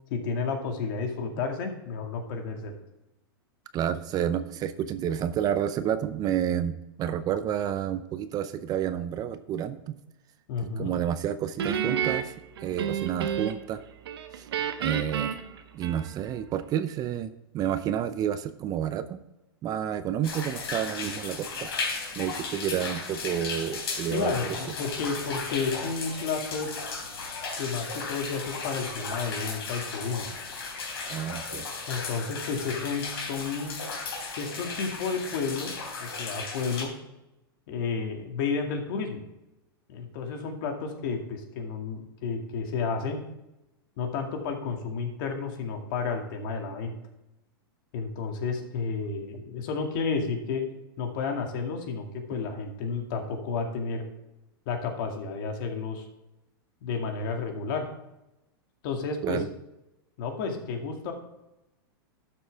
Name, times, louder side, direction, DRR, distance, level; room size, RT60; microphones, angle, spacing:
voice 1, 0.1-2.8 10.5-10.9 24.1-26.7 27.0-27.1 27.6-30.3 31.9-33.7 34.4-35.7 36.0-36.9 37.7-39.2 39.9-43.2 44.0-46.9 47.9-50.6 51.0-54.0 54.7-56.0 56.8-57.9 58.8-59.4 60.2-61.1, left 5 dB, 60° left, 3 dB, 2.2 m, -31 dB
voice 2, 3.7-10.0 10.8-12.3 12.6-13.8 14.3-14.5 14.8-15.3 15.7-19.2 19.6-21.7 22.2-24.6 31.1-31.7 59.2-59.5, right 9 dB, 30° right, 12 dB, 0.6 m, -30 dB
Guitar, 11.6-13.7 14.0-16.4, right 8 dB, 85° right, 1.1 m, -30 dB
sound 1, 20.2-36.8, left 4 dB, 85° left, 3.6 m, -35 dB
12.0 x 6.9 x 3.5 m, 0.93 s
hypercardioid pair, 135°, 13 cm